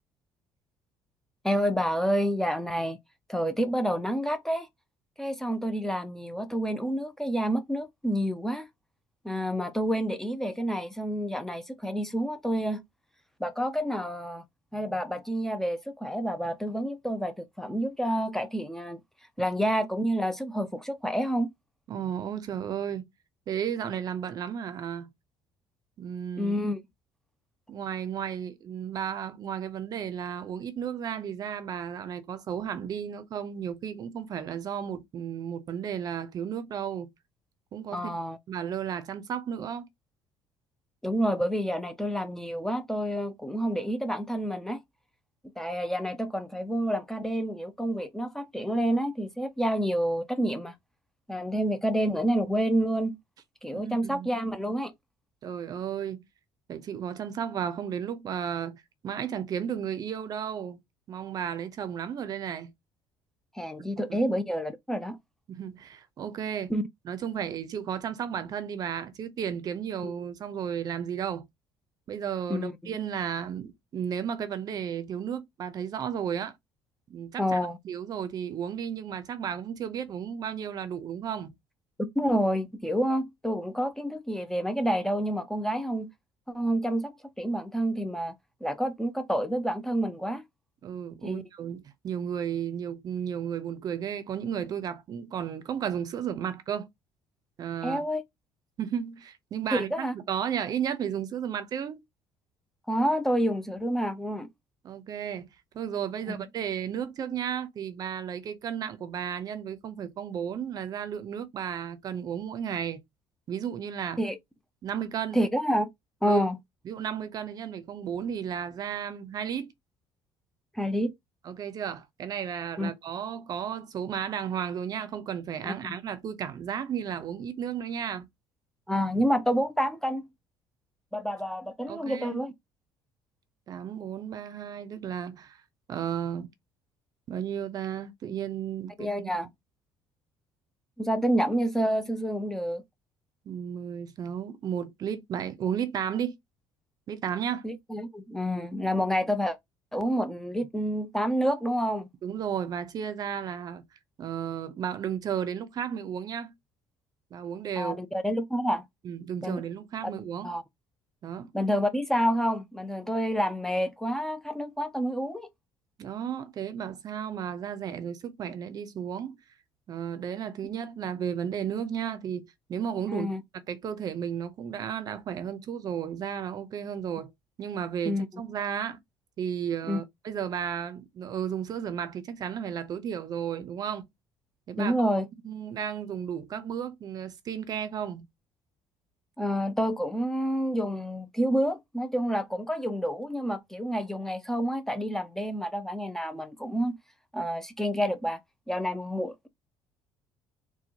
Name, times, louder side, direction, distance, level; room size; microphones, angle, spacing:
voice 1, 1.4-3.0 3.3-4.7 5.2-8.7 9.2-12.8 13.4-14.4 14.7-19.0 19.4-21.5 26.4-26.8 37.9-38.4 41.0-44.8 45.6-50.7 51.3-53.2 53.6-54.9 63.6-65.2 66.7-66.8 70.0-70.1 72.5-72.9 77.4-77.8 82.2-86.1 86.5-88.3 88.6-90.4 91.2-91.4 97.8-98.2 99.9-100.1 102.9-104.5 106.3-106.4 114.2-114.4 115.3-115.9 116.2-116.6 120.7-121.1 122.8-122.9 125.6-125.9 128.9-130.3 131.1-132.5 139.0-139.5 141.0-142.8 147.6-149.6 149.9-152.1 157.8-158.8 159.4-159.6 160.4-160.6 161.5-165.5 173.1-173.4 178.1-178.3 179.9-180.0 184.8-185.3 189.4-196.9 197.3-198.4 198.7-199.5, equal, 5° left, 0.5 m, -28 dB
voice 2, 21.9-23.0 23.5-25.1 26.0-26.6 27.7-37.1 37.7-38.1 38.5-39.8 53.7-54.3 55.4-56.2 56.7-60.8 61.1-62.7 63.8-64.2 65.5-66.7 67.0-71.5 72.1-76.5 77.1-77.6 77.8-81.5 90.8-96.9 97.6-98.0 98.8-102.0 104.8-105.5 105.7-113.0 113.5-114.2 114.8-115.4 116.3-116.4 116.9-119.7 121.4-128.3 131.9-132.4 133.7-135.6 135.9-136.5 137.3-139.3 143.5-146.3 147.1-147.6 152.2-153.8 154.2-156.5 157.3-158.0 159.0-160.6 161.2-161.5 166.0-169.4 169.9-173.3 173.7-177.3 177.6-179.0 179.4-184.1 184.7-184.9 185.4-188.3, right 8 dB, 45° right, 0.6 m, -33 dB
4.2 x 2.2 x 2.8 m
cardioid pair, 120°, 9 cm